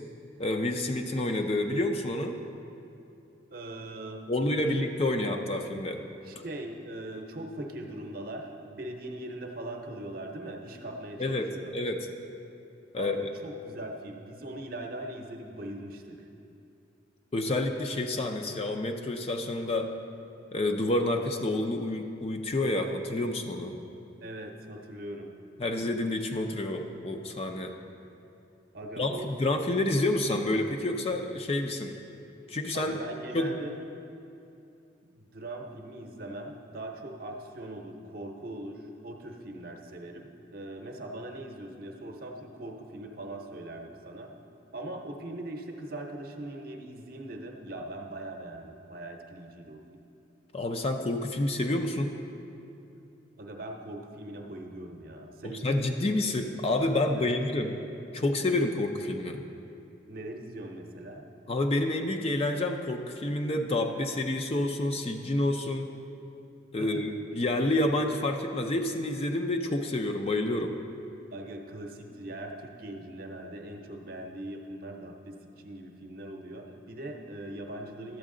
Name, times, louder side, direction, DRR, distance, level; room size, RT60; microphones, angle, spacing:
voice 1, 0.4-2.4 4.3-6.0 6.4-6.5 11.2-12.1 12.9-13.2 17.3-19.9 20.5-23.8 25.6-27.7 29.0-31.9 32.5-32.9 33.3-33.5 50.5-52.1 55.4-57.7 58.1-59.4 61.5-65.9 66.7-70.8, left 1 dB, 30° left, 4 dB, 0.5 m, -29 dB
voice 2, 3.5-4.3 4.6-4.8 6.2-11.7 13.0-16.2 24.2-25.3 28.7-29.3 32.7-33.8 35.1-44.3 44.7-50.0 53.4-56.1 57.1-57.4 60.1-61.3 66.8-67.0 71.3-78.2, right 1 dB, 50° right, 3 dB, 0.8 m, -40 dB
11.5 x 8.2 x 3.8 m, 2.7 s
head